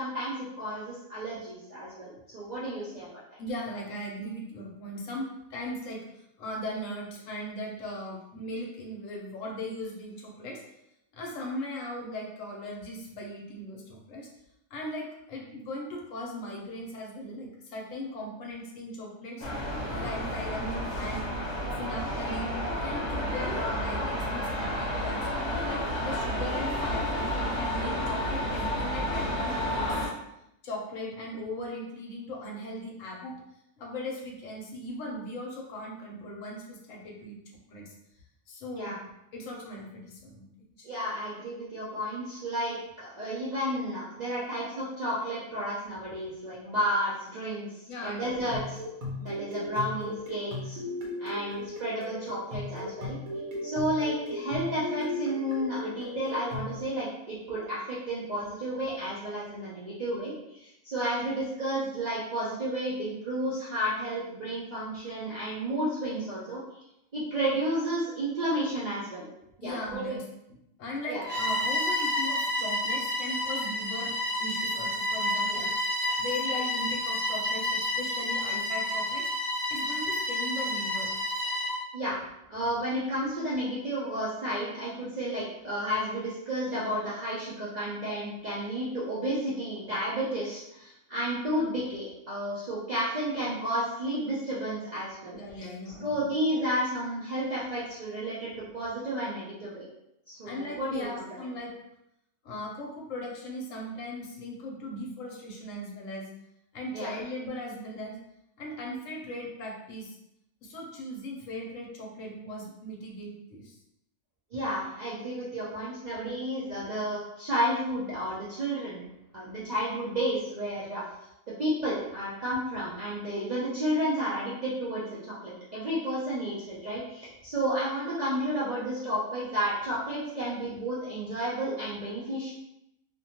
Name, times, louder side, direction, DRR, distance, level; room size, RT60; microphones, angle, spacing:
voice 1, 0.0-3.2 38.7-39.0 40.8-47.7 48.0-48.8 49.2-50.8 51.2-53.2 53.6-66.6 67.1-69.3 69.6-70.1 71.1-71.2 75.5-75.7 81.9-82.2 82.5-95.4 96.0-99.8 100.3-101.2 106.9-107.1 114.5-119.1 119.3-121.1 121.6-132.5, right 1 dB, 55° right, -9 dB, 0.4 m, -32 dB
voice 2, 3.4-10.6 11.1-14.3 14.7-19.5 20.0-21.3 21.7-30.1 30.6-33.4 33.8-37.3 37.7-37.9 38.5-39.0 39.3-40.5 40.8-40.9 43.9-44.0 44.5-44.6 47.9-48.6 51.6-51.7 69.6-74.1 74.4-75.7 76.2-81.1 95.3-96.2 100.4-101.7 102.4-106.3 106.7-108.2 108.6-110.2 110.6-113.8, left 1 dB, 70° left, -1 dB, 1.0 m, -38 dB
sound 1, 19.4-30.1, equal, 40° left, 0.8 m, -31 dB
sound 2, 48.3-56.8, left 1 dB, 80° right, 1.1 m, -36 dB
Bowed string instrument, 71.2-81.8, left 1 dB, 15° left, 0.4 m, -30 dB
2.6 x 2.1 x 2.8 m, 0.83 s
omnidirectional pair, 1.4 m